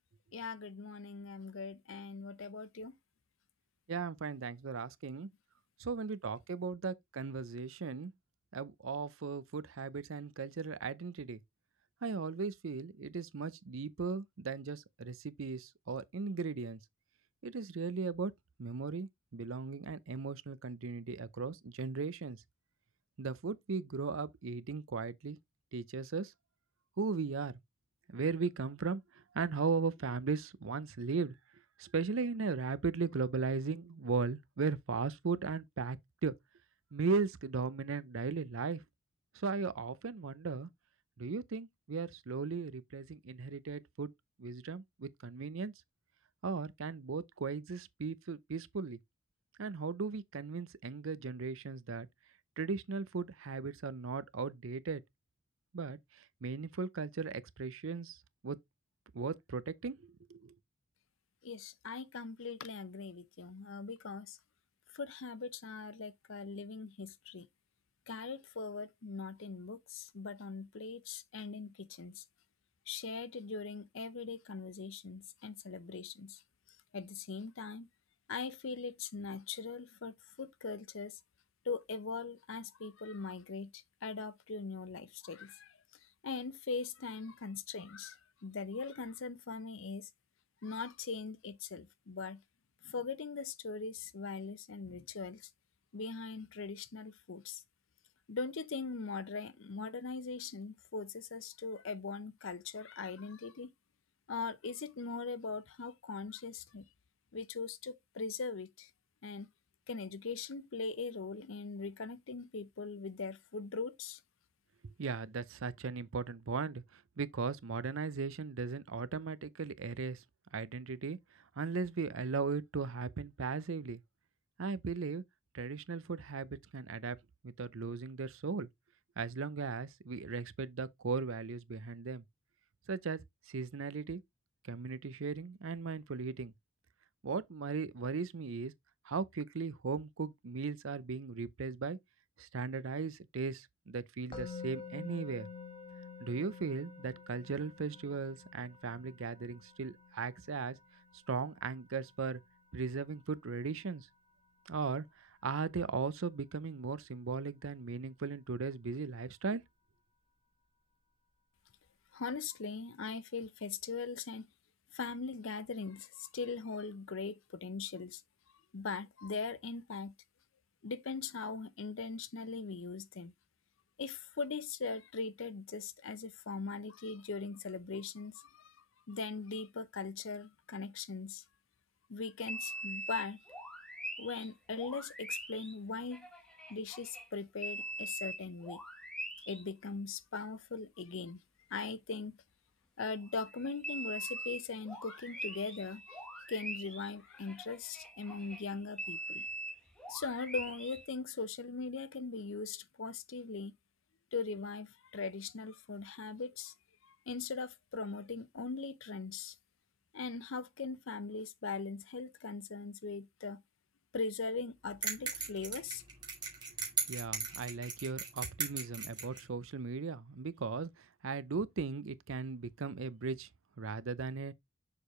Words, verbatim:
Yeah, good morning. I'm good. And what about you? Yeah, I'm fine. Thanks for asking. So, when we talk about the conversation of, of uh, food habits and cultural identity, I always feel it is much deeper than just recipes or ingredients. It is really about memory, belonging, and emotional continuity across generations. The food we grow up eating quietly teaches us who we are, where we come from, and how our families once lived, especially in a rapidly globalizing world where fast food and packed meals dominate daily life. So, I often wonder, do you think we are slowly replacing inherited food wisdom with convenience, or can both coexist peaceful- peacefully? And how do we convince younger generations that traditional food habits are not outdated but meaningful cultural expressions worth, worth protecting? Yes, I completely agree with you uh, because food habits are like a living history, carried forward not in books but on plates and in kitchens, shared during everyday conversations and celebrations. At the same time, I feel it's natural for food cultures to evolve as people migrate, adapt to new lifestyles, and face time constraints. The real concern for me is not change itself, but forgetting the stories, values, and rituals behind traditional foods. Don't you think moder- modernization forces us to abandon culture identity? Or is it more about how consciously we choose to preserve it? And can education play a role in reconnecting people with their food roots? Yeah, that's such an important point because modernization doesn't automatically erase identity unless we allow it to happen passively. I believe traditional food habits can adapt without losing their soul as long as we respect the core values behind them, such as seasonality, community sharing, and mindful eating. What worry- worries me is how quickly home cooked meals are being replaced by standardized tastes that feel the same anywhere. Do you feel that cultural festivals and family gatherings still acts as strong anchors for preserving food traditions? Or are they also becoming more symbolic than meaningful in today's busy lifestyle? Honestly, I feel festivals and family gatherings still hold great potentials, but their impact depends how intentionally we use them. If food is uh, treated just as a formality during celebrations, then deeper culture connections weakens. But when elders explain why dishes prepared a certain way, it becomes powerful again. I think uh, documenting recipes and cooking together can revive interest among younger people. So, do you think social media can be used positively to revive traditional food habits instead of promoting only trends? And how can families balance health concerns with uh, preserving authentic flavors? Yeah, I like your optimism about social media because I do think it can become a bridge rather than a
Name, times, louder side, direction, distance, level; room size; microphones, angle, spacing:
voice 1, 0.3-3.0 61.4-64.4 64.9-67.5 68.1-72.2 72.9-76.4 76.9-77.9 78.3-81.2 81.7-85.7 86.2-88.2 88.4-90.1 90.6-92.4 92.8-95.4 95.9-97.6 98.3-103.7 104.3-106.9 107.3-108.9 109.2-109.5 109.9-114.2 162.1-164.4 164.9-168.2 168.7-170.1 170.8-173.3 174.0-178.7 179.1-181.4 182.1-183.4 184.2-186.3 186.7-188.8 189.5-191.4 191.7-192.4 193.0-196.2 196.5-199.4 200.1-203.7 204.3-206.7 207.1-209.5 210.1-213.6 214.1-216.0, left 4 dB, 75° left, 0.6 m, -40 dB
voice 2, 3.9-5.3 5.8-8.1 8.5-11.4 12.0-16.8 17.4-18.3 18.6-22.4 23.2-25.4 25.7-26.3 27.0-27.5 28.1-29.0 29.3-31.3 31.8-36.0 36.2-36.3 36.9-38.8 39.3-40.7 41.2-44.1 44.4-45.7 46.4-49.0 49.6-52.1 52.6-55.0 55.7-56.0 56.4-58.2 58.4-58.6 59.1-60.5 115.0-116.8 117.2-120.2 120.5-121.2 121.6-124.0 124.6-125.2 125.5-127.2 127.4-128.7 129.2-132.2 132.9-133.2 133.5-134.2 134.7-136.5 137.2-138.7 139.1-142.0 142.4-145.5 146.2-150.8 151.3-152.4 152.7-154.1 154.7-155.1 155.4-159.6 217.1-220.9 221.2-223.5 223.8-224.5, right 4 dB, 75° right, 0.6 m, -37 dB
Musical instrument, 144.3-155.4, left 5 dB, 25° left, 1.8 m, -51 dB
sound 1, 182.5-184.5 184.7-187.3 187.6-189.6 189.9-190.0 193.1-201.1, right 1 dB, 5° left, 1.1 m, -43 dB
sound 2, 215.0-219.4, right 5 dB, 20° right, 2.4 m, -37 dB
6.7 x 4.9 x 3.1 m
head